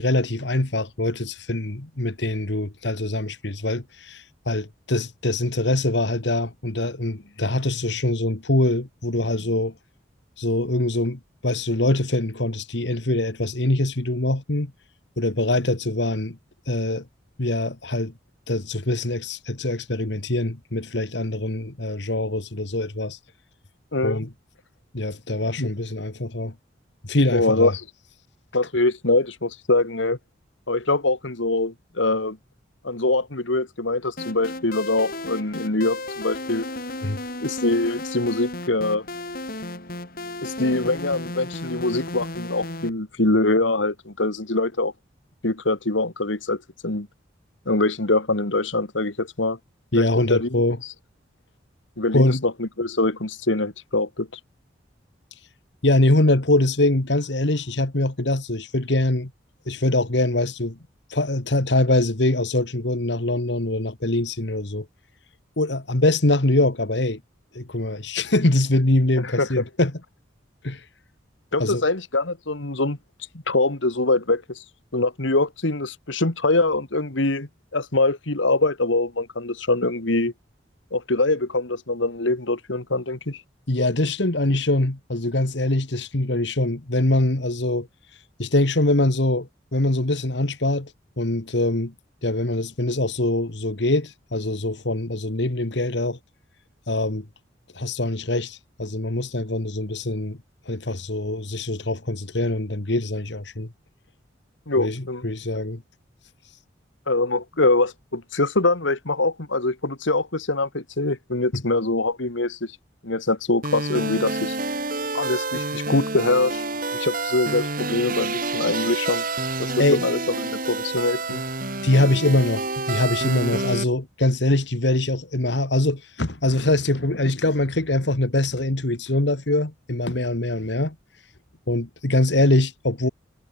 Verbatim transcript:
relativ einfach, Leute zu finden, mit denen du da zusammenspielst, weil, weil das, das Interesse war halt da und da, und da hattest du schon so einen Pool, wo du halt so, so irgend so, weißt du, Leute finden konntest, die entweder etwas Ähnliches wie du mochten oder bereit dazu waren, äh, ja, halt dazu ein bisschen ex zu experimentieren mit vielleicht anderen äh, Genres oder so etwas. Mhm. Und ja, da war schon ein bisschen einfacher. Viel Boah, einfacher. das, das wäre richtig neidisch, muss ich sagen, ey. Aber ich glaube auch in so, äh, an so Orten, wie du jetzt gemeint hast, zum Beispiel, oder auch in, in New York zum Beispiel, Mhm. ist die, ist die Musik, äh, ist die Menge an Menschen, die Musik machen, auch viel, viel höher halt. Und da sind die Leute auch viel kreativer unterwegs als jetzt in irgendwelchen Dörfern in Deutschland, sage ich jetzt mal. Ja, Vielleicht in hundert Berlin. Pro. ist- In Berlin ist Und noch eine größere Kunstszene, hätte ich behauptet. ja, nee, hundert Pro, deswegen, ganz ehrlich, ich habe mir auch gedacht, so, ich würde gern, ich würde auch gern, weißt du, fa- te- teilweise wegen aus solchen Gründen nach London oder nach Berlin ziehen oder so. Oder am besten nach New York, aber hey, ey, guck mal, ich, das wird nie im Leben passieren. Ich glaube, das ist Also, eigentlich gar nicht so ein, so ein Traum, der so weit weg ist. So nach New York ziehen ist bestimmt teuer und irgendwie erstmal viel Arbeit, aber man kann das schon irgendwie auf die Reihe bekommen, dass man dann ein Leben dort führen kann, denke ich. ja, das stimmt eigentlich schon. Also ganz ehrlich, das stimmt eigentlich schon. Wenn man, also, ich denke schon, wenn man so, wenn man so ein bisschen anspart und ähm, ja, wenn man das, wenn es auch so, so geht, also so von, also neben dem Geld auch, ähm, hast du auch nicht recht. Also man muss da einfach nur so ein bisschen einfach so sich so drauf konzentrieren und dann geht es eigentlich auch schon, würde Jo, ich, ähm, würde ich sagen. ähm, äh, was produzierst du dann? Weil ich mache auch, also ich produziere auch ein bisschen am P C. Ich bin jetzt mehr so hobbymäßig. Bin jetzt nicht so krass irgendwie, dass ich alles richtig gut beherrsche. Ich habe selbst Probleme beim Mixen eigentlich schon. Das wird dann Ey, alles am Ende professionell klingen. die habe ich immer noch. Die habe ich immer noch. Also ganz ehrlich, die werde ich auch immer haben. Also, also das heißt, die Prob- also ich glaube, man kriegt einfach eine bessere Intuition dafür, immer mehr und mehr und mehr. Und ganz ehrlich, obwohl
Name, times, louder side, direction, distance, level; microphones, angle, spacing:
voice 1, 0.0-9.7 10.4-14.7 15.2-16.4 16.7-17.1 17.4-18.1 18.5-23.2 24.0-24.3 24.9-26.5 27.0-27.7 37.0-37.2 49.9-50.8 52.1-52.4 55.3-55.4 55.8-59.3 59.7-60.8 61.1-64.9 65.6-67.2 67.5-69.9 70.6-70.9 71.6-71.8 83.7-91.9 92.2-96.2 96.9-97.3 97.7-100.4 100.7-103.7 104.8-105.8 111.5-111.6 119.8-120.0 121.8-131.0 131.7-133.1, left 2 dB, 70° left, 1.8 m, -23 dB
voice 2, 27.3-27.8 28.5-30.2 30.7-32.4 32.8-36.7 37.4-39.1 40.4-44.9 45.4-47.1 47.7-49.6 49.9-50.5 52.0-54.3 69.2-69.5 71.5-73.0 73.5-74.6 74.9-80.3 80.9-83.4 104.7-105.3 107.1-112.7 113.0-114.6 115.1-116.6 116.9-119.2 119.6-121.4, left 2 dB, 85° left, 2.2 m, -23 dB
sound 1, 34.2-42.9, left 2 dB, 50° left, 5.6 m, -34 dB
sound 2, 113.6-123.8, right 3 dB, 50° right, 6.6 m, -28 dB
head